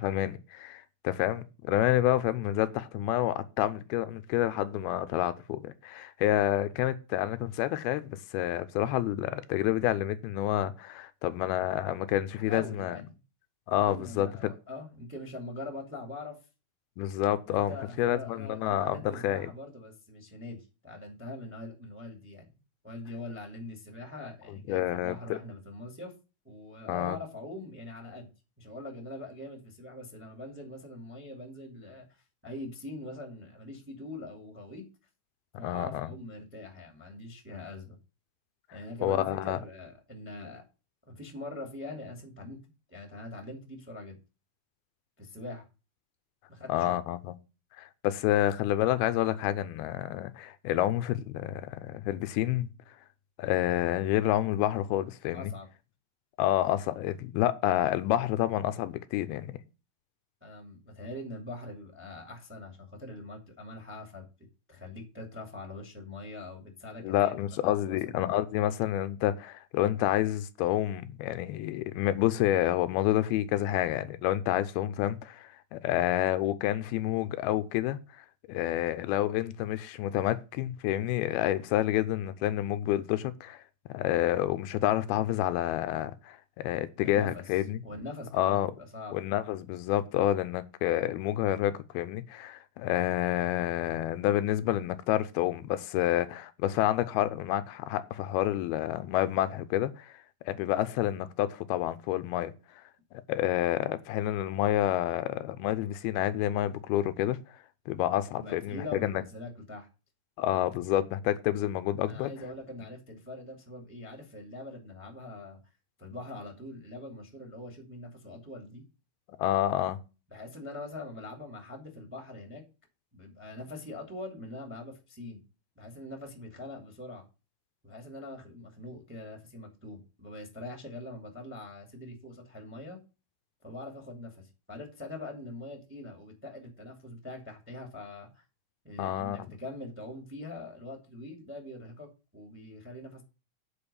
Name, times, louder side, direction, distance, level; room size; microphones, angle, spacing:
voice 1, 0.0-13.0 13.7-14.5 17.0-19.0 19.2-19.5 24.5-25.4 26.9-27.2 35.6-36.1 39.0-39.6 46.7-47.4 47.8-52.7 53.4-55.5 56.4-59.6 67.0-83.6 83.9-87.8 88.3-88.7 89.1-100.1 100.5-102.5 103.3-107.4 107.9-109.2 110.4-112.3 119.4-120.0 139.0-139.5, left 13 dB, 85° left, 2.6 m, -29 dB
voice 2, 12.5-13.1 13.7-16.4 17.7-22.6 22.8-26.1 26.4-28.3 28.6-34.8 35.5-38.0 38.7-40.6 41.1-42.6 42.9-44.2 45.2-45.7 46.5-46.9 55.3-55.7 60.4-64.3 64.7-68.1 87.0-87.4 87.8-89.1 108.4-109.9 112.1-115.6 116.0-118.8 120.3-122.6 123.1-125.4 125.7-127.2 127.8-133.0 133.6-138.4 138.8-143.2, left 2 dB, 5° right, 1.4 m, -43 dB
8.8 x 4.6 x 6.8 m
omnidirectional pair, 4.4 m